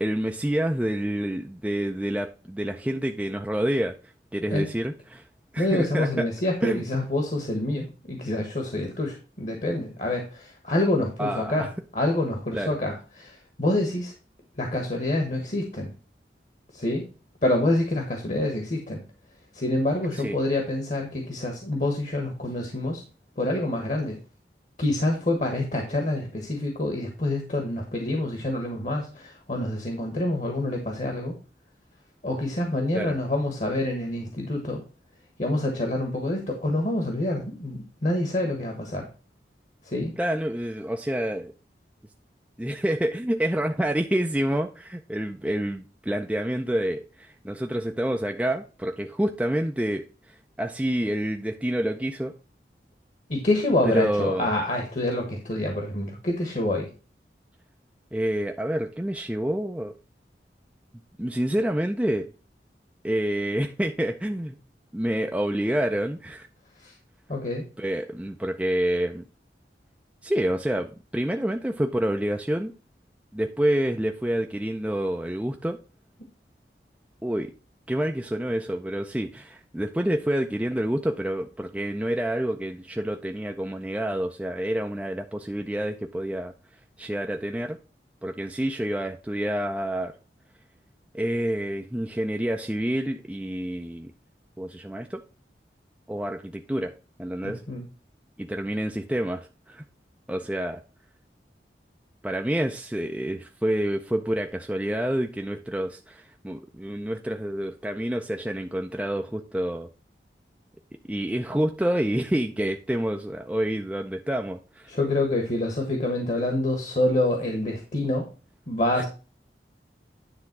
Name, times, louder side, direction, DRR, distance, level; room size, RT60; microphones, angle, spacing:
voice 1, 0.0-5.3 5.5-6.3 6.6-6.8 11.2-11.7 12.5-12.8 20.1-20.4 32.9-33.1 40.2-41.5 42.6-52.3 53.8-54.5 58.1-60.0 61.2-62.3 63.0-64.5 64.9-66.5 67.8-69.2 70.2-72.7 73.3-75.8 77.2-77.5 77.9-86.5 87.0-87.8 88.2-90.2 91.1-94.1 94.6-95.2 96.1-97.6 98.4-99.8 100.3-100.8 102.2-109.9 111.1-114.9 119.0-119.1, right 1 dB, 5° right, 3 dB, 0.4 m, -28 dB
voice 2, 5.6-14.1 14.6-15.9 16.7-17.1 17.4-19.0 19.5-23.0 23.4-24.2 24.8-31.3 32.2-34.8 35.4-39.1 39.8-40.1 53.3-56.9 66.8-67.0 67.3-67.6 97.4-97.8 114.9-118.3 118.7-119.1, left 1 dB, 45° left, 2 dB, 1.3 m, -27 dB
9.8 x 3.5 x 5.9 m, 0.35 s
head